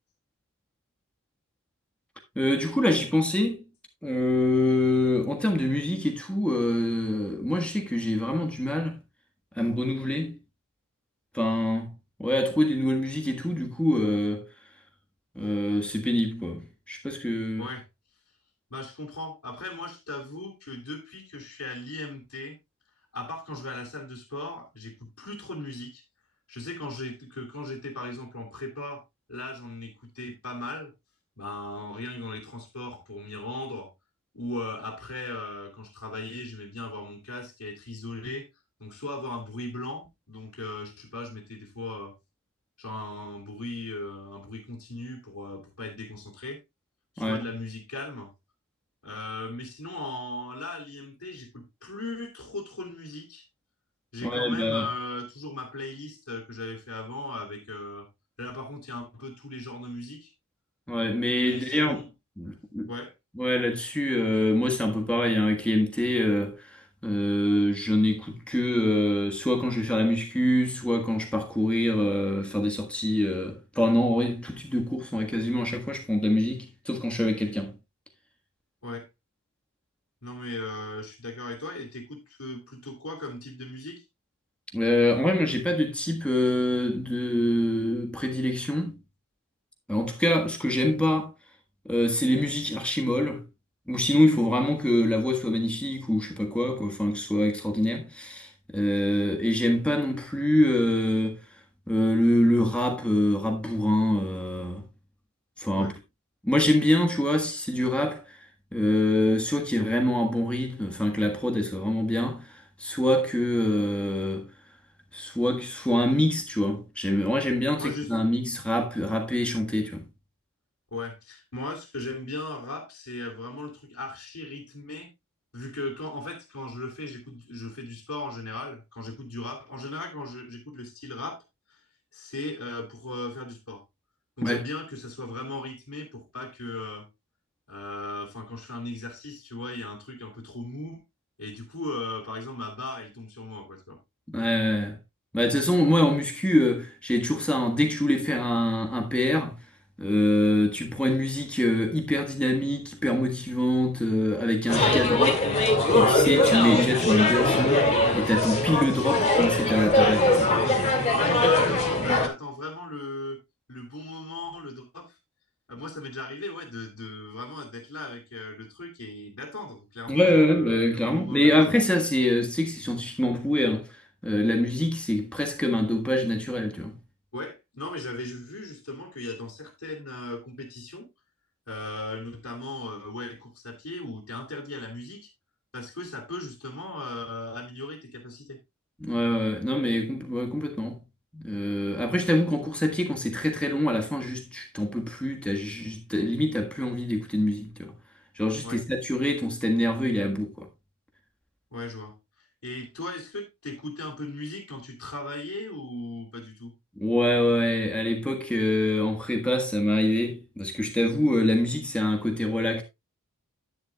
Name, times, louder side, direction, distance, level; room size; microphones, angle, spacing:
voice 1, 2.3-3.6 4.0-9.0 9.5-10.4 11.3-11.9 12.2-14.5 15.3-17.7 47.2-47.4 54.2-54.9 60.9-62.0 62.4-62.9 63.3-66.8 67.0-77.7 84.7-89.0 89.9-91.3 91.8-93.4 93.9-101.4 101.9-104.8 105.6-105.9 106.4-108.4 108.7-114.5 115.1-120.0 134.4-134.6 144.3-145.0 145.3-149.6 150.0-160.6 170.1-173.9 174.2-177.0 189.0-191.0 191.3-197.9 198.4-200.7 207.0-212.8, left 1 dB, 5° left, 1.5 m, -25 dB
voice 2, 18.7-22.6 23.1-26.0 26.5-29.0 29.3-30.9 31.4-33.9 34.3-38.4 38.8-42.1 42.8-46.6 47.1-48.3 49.0-53.4 54.1-58.1 58.4-60.3 61.3-62.1 62.9-63.1 78.8-79.0 80.2-84.0 105.7-106.0 117.8-118.1 120.9-125.1 125.5-131.4 132.1-133.8 134.4-137.1 137.7-141.0 141.4-144.0 161.1-163.4 163.7-165.1 165.7-171.6 177.3-181.1 181.7-185.3 185.7-188.6 198.6-198.8 201.7-202.1 202.6-206.7, left 2 dB, 85° left, 2.9 m, -37 dB
sound 1, 154.7-162.3, left 2 dB, 30° left, 2.0 m, -22 dB
10.5 x 10.0 x 2.3 m
head